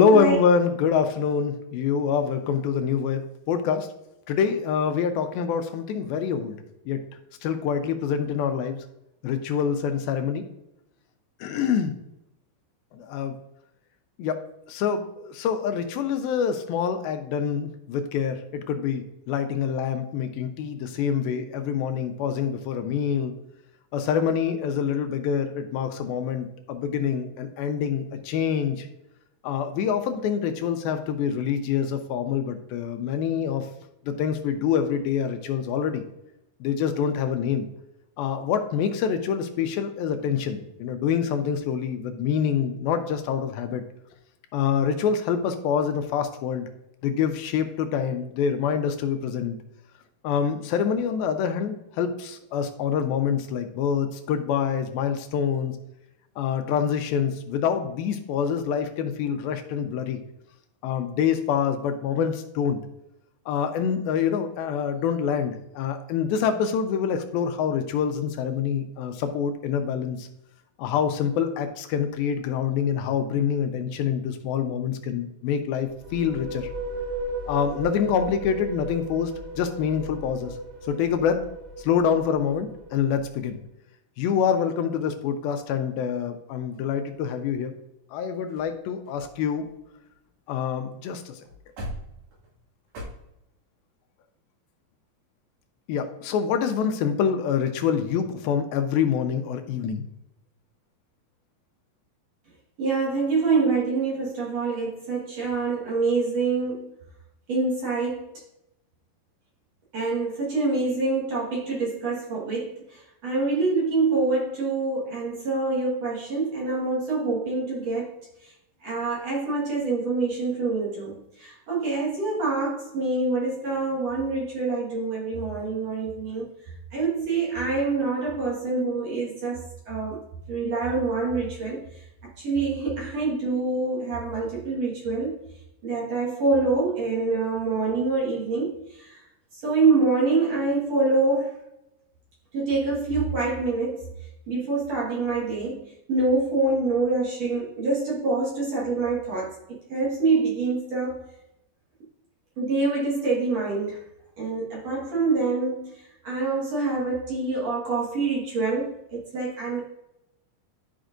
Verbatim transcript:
Hello, everyone. Good afternoon. You are welcome to the new web podcast. Today, uh, we are talking about something very old, yet still quietly present in our lives rituals and ceremony. Uh, yeah. So, so a ritual is a small act done with care. It could be lighting a lamp, making tea the same way every morning, pausing before a meal. A ceremony is a little bigger. It marks a moment, a beginning, an ending, a change. Uh, we often think rituals have to be religious or formal, but uh, many of the things we do every day are rituals already. They just don't have a name. Uh, what makes a ritual special is attention. You know, doing something slowly with meaning, not just out of habit. Uh, rituals help us pause in a fast world. They give shape to time. They remind us to be present. Um, ceremony, on the other hand, helps us honor moments like births, goodbyes, milestones, uh, transitions. Without these pauses, life can feel rushed and blurry. Um, days pass, but moments don't. Uh, and uh, you know, uh, don't land. Uh, in this episode, we will explore how rituals and ceremony uh, support inner balance, uh, how simple acts can create grounding, and how bringing attention into small moments can make life feel richer. Um, nothing complicated, nothing forced, just meaningful pauses. So take a breath, slow down for a moment, and let's begin. You are welcome to this podcast, and uh, I'm delighted to have you here. I would like to ask you um, just a second. Yeah. So, what is one simple uh, ritual you perform every morning or evening? Yeah, thank you for inviting me. First of all, it's such an amazing insight and such an amazing topic to discuss for with. I'm really looking forward to answer your questions, and I'm also hoping to get uh, as much as information from you too. Okay, as you have asked me, what is the one ritual I do every morning or evening? I would say I'm not a person who is just um, rely on one ritual. Actually, I do have multiple ritual that I follow in uh, morning or evening. So in morning, I follow to take a few quiet minutes before starting my day. No phone, no rushing, just a pause to settle my thoughts. It helps me begin the day with a steady mind. And apart from them, I also have a tea or coffee ritual. It's like I'm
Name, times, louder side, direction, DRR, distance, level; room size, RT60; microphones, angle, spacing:
voice 1, 0.0-3.2 3.5-3.9 4.3-6.6 6.9-7.0 7.4-8.8 9.2-10.4 11.4-11.9 12.9-13.4 14.2-23.3 23.9-28.9 29.4-33.7 34.1-36.0 36.6-37.7 38.2-43.8 44.5-46.7 47.0-49.6 50.2-55.7 56.4-60.2 60.8-62.8 63.5-70.3 70.8-76.7 77.5-79.3 79.6-80.6 80.9-81.5 81.8-83.6 84.2-87.7 88.1-89.7 90.5-91.4 95.9-100.0, left 7 dB, 80° left, 6 dB, 2.4 m, -26 dB
sound 1, 75.8-83.5, right 1 dB, 90° right, 3.3 m, -36 dB
sound 2, 86.7-87.6 88.2-88.3 88.5-88.7 89.1-90.6 90.9-91.0 91.4-93.0, equal, 75° right, 4.1 m, -42 dB
voice 2, 102.8-106.9 107.5-108.3 109.9-118.5 118.8-126.5 126.9-130.2 130.5-131.8 132.4-135.4 135.8-139.2 139.5-141.6 142.5-144.1 144.5-151.2 152.6-154.0 154.4-155.9 156.2-159.8, right 3 dB, 55° right, -5 dB, 2.3 m, -26 dB
11.0 x 5.2 x 2.5 m, 0.87 s
omnidirectional pair, 4.4 m